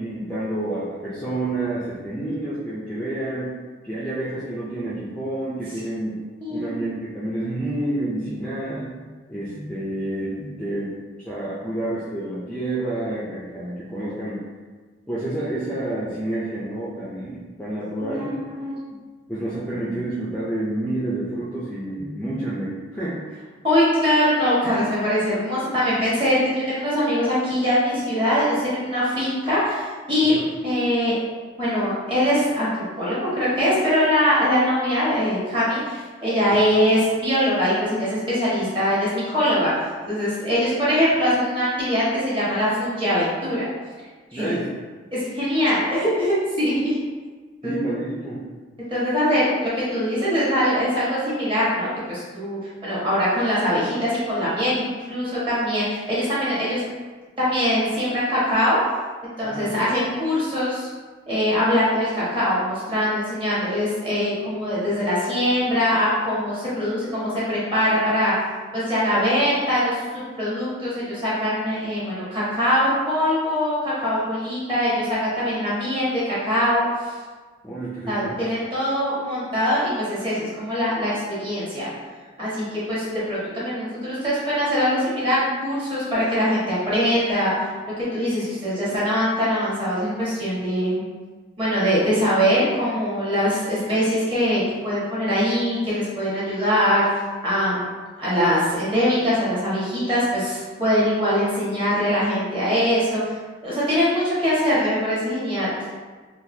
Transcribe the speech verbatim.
invitando a, a personas, este, niños que, que vean, que haya mesas que no tienen aguijón, que tienen un ambiente que también es muy medicinal, este, que, o sea, cuidar este, la tierra, a, a que conozcan, pues esa, esa sinergia, ¿no? Tan, tan natural, Claro. pues nos ha permitido disfrutar de miles de frutos y mucha hambre. Uy, claro, no, Carlos, me pareció hermoso. También pensé, yo tengo unos amigos aquí ya en mi ciudad, ellos tienen una finca y, eh, bueno, él es antropólogo, creo que es, pero la, la novia, eh, Cami, ella es bióloga y pues ella es especialista, ella es micóloga. Entonces, ellos, por ejemplo, hacen una actividad que se llama la fungiaventura. Eh, Nice. es genial, sí. Sí, padrísimo. Entonces, hacer lo que tú dices es, al- es algo similar, ¿no? Que pues tú, bueno, ahora con las abejitas y con la miel, incluso también, ellos también, ellos también siembran cacao, entonces Ajá. hacen cursos eh, hablando del cacao, mostrando, enseñándoles eh, como de- desde la siembra a cómo se produce, cómo se prepara para, pues ya la venta, los subproductos, ellos sacan, eh, bueno, cacao en polvo, cacao en bolita, ellos sacan también la miel de cacao, Órale, qué sea, rico. tienen todo montado y pues es eso, es como la, la experiencia. Así que pues de pronto también en un futuro ustedes pueden hacer algo similar, cursos para que la gente aprenda, lo que tú dices, si ustedes ya están avan- tan avanzados en cuestión de, bueno, de, de saber como las especies que, que pueden poner ahí, que les pueden ayudar a, a las endémicas, a las abejitas, pues pueden igual enseñarle a la gente a eso. O sea, tienen mucho que hacer, me parece genial.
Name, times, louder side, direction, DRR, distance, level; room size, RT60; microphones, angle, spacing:
voice 1, 0.0-3.5 3.8-6.2 6.5-8.9 9.3-14.4 15.1-18.4 19.3-23.2 30.3-30.4 44.3-44.7 47.6-48.4 59.4-59.7 77.6-78.3, right 1 dB, 5° left, -9 dB, 0.4 m, -29 dB
voice 2, 6.4-6.8 18.0-18.7 23.6-31.2 31.6-43.6 44.3-44.6 45.1-46.9 47.6-47.8 48.9-56.8 57.4-58.8 59.4-60.9 61.3-68.3 68.7-77.1 78.1-81.9 82.4-87.7 88.0-91.0 91.6-97.0 97.4-97.9 98.2-103.4 103.6-105.7, equal, 25° right, -10 dB, 1.3 m, -22 dB
4.0 x 2.5 x 2.7 m, 1.4 s
head